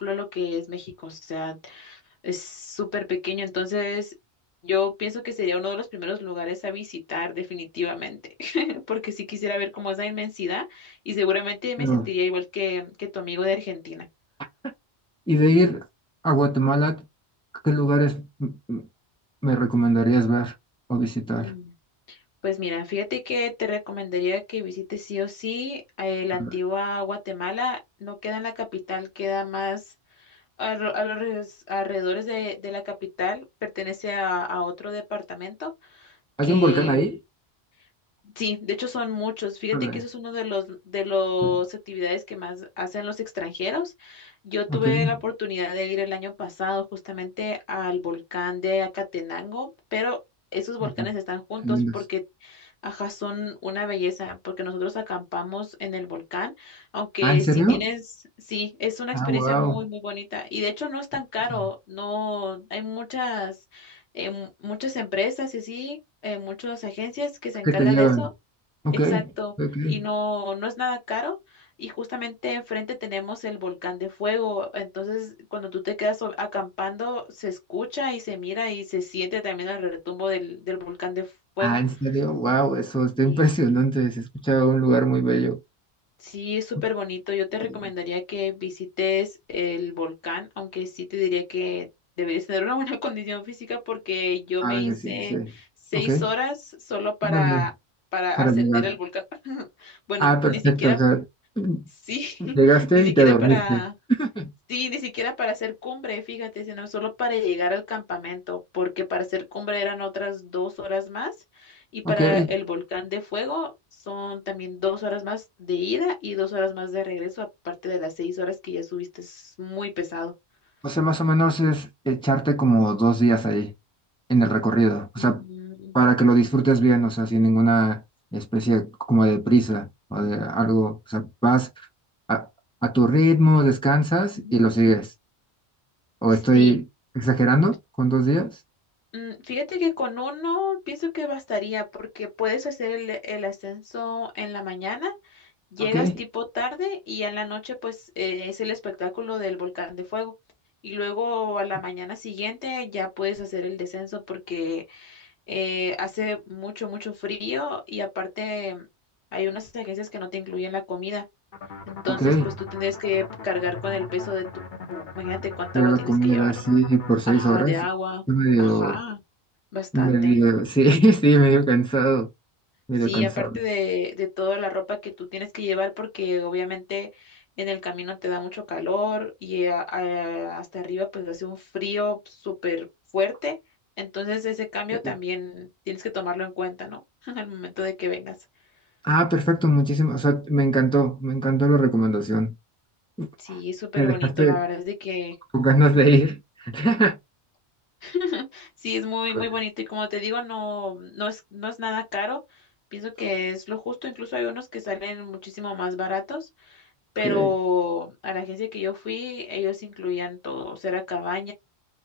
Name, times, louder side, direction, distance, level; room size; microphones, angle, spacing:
voice 1, 0.0-4.1 4.6-14.1 21.4-21.7 22.1-22.2 22.4-29.8 30.3-36.2 36.5-37.0 38.4-50.2 50.5-58.0 58.5-66.0 66.2-68.3 69.1-69.5 69.9-81.3 81.6-81.8 82.4-82.5 83.2-83.4 86.2-91.9 92.2-95.6 95.9-96.6 96.8-97.7 98.1-101.0 102.1-103.9 104.7-113.7 114.1-120.3 125.2-126.0 134.4-134.6 136.5-136.8 139.1-150.3 150.8-158.8 159.3-161.2 161.9-164.5 164.9-166.6 167.3-168.2 168.6-169.2 169.7-170.4 173.0-182.9 183.1-183.6 184.0-188.3 193.4-195.3 195.9-196.2 198.0-202.4 202.9-206.8 207.1-211.5, left 5 dB, 80° left, 1.3 m, -29 dB
voice 2, 15.3-15.8 16.2-17.0 17.6-18.8 19.4-20.5 20.9-21.5 26.4-26.5 36.4-37.2 39.7-40.0 44.7-45.1 50.8-50.9 51.6-51.9 57.2-57.8 59.1-59.8 67.6-68.3 68.8-69.2 69.6-70.0 81.6-85.6 94.6-95.5 95.9-96.3 97.2-97.6 98.4-98.9 100.2-101.2 101.6-101.8 102.6-103.8 104.2-104.5 112.0-112.5 120.8-123.7 124.3-125.4 125.9-128.0 128.3-131.7 132.3-132.5 132.8-135.1 136.2-136.8 137.2-138.6 145.9-146.1 162.2-162.5 165.7-167.8 168.3-169.0 169.9-172.3 172.9-173.5 185.0-185.1 189.0-192.5 193.2-193.6 194.0-194.6 195.5-197.2 199.3-199.5 207.2-207.5, right 2 dB, 10° left, 0.3 m, -20 dB
sound 1, 161.5-167.2, left 5 dB, 55° left, 0.7 m, -38 dB
3.9 x 2.1 x 2.7 m
omnidirectional pair, 1.1 m